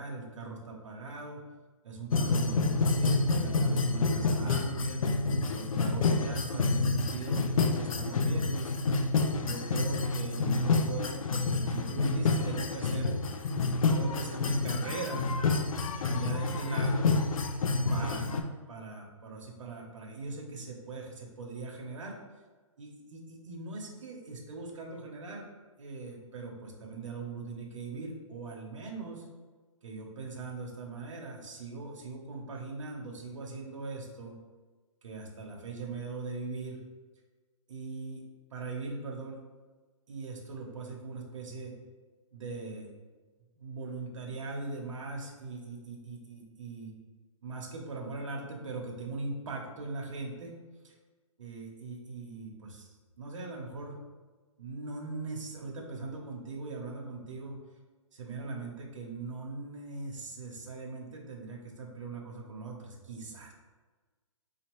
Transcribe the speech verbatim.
el carro está apagado, es un carro Se, puede, se podría generar y, y, y no es que esté buscando generar, eh, pero pues también de algo uno tiene que vivir, o al menos que yo pensando de esta manera, sigo, sigo compaginando, sigo haciendo esto que hasta la fecha me debo de vivir y para vivir, perdón, y esto lo puedo hacer como una especie de voluntariado y demás y, y, y, y, y más que por amor al arte, pero que tenga un impacto en la gente, eh, y, y pues, no sé, a lo mejor, no necesariamente, ahorita pensando contigo y hablando contigo, se me viene a la mente que no necesariamente tendría que estar peleando una cosa con la otra, quizás,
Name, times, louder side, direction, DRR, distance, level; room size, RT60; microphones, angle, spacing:
voice 1, 0.0-1.5 1.8-5.0 5.5-8.7 9.3-13.1 13.9-15.3 16.0-17.1 17.9-18.4 18.7-22.2 22.8-25.5 25.8-29.2 29.8-34.3 35.0-36.8 37.7-38.2 38.5-39.4 40.1-41.7 42.3-42.9 43.6-46.9 47.4-50.5 50.8-50.9 51.4-52.9 53.2-54.0 54.6-57.6 58.1-63.5, right 3 dB, 65° right, -1 dB, 1.0 m, -40 dB
sound 1, 2.1-18.4, left 3 dB, 85° left, 0.5 m, -28 dB
4.1 x 2.8 x 3.1 m, 1.3 s
hypercardioid pair, 170°, 17 cm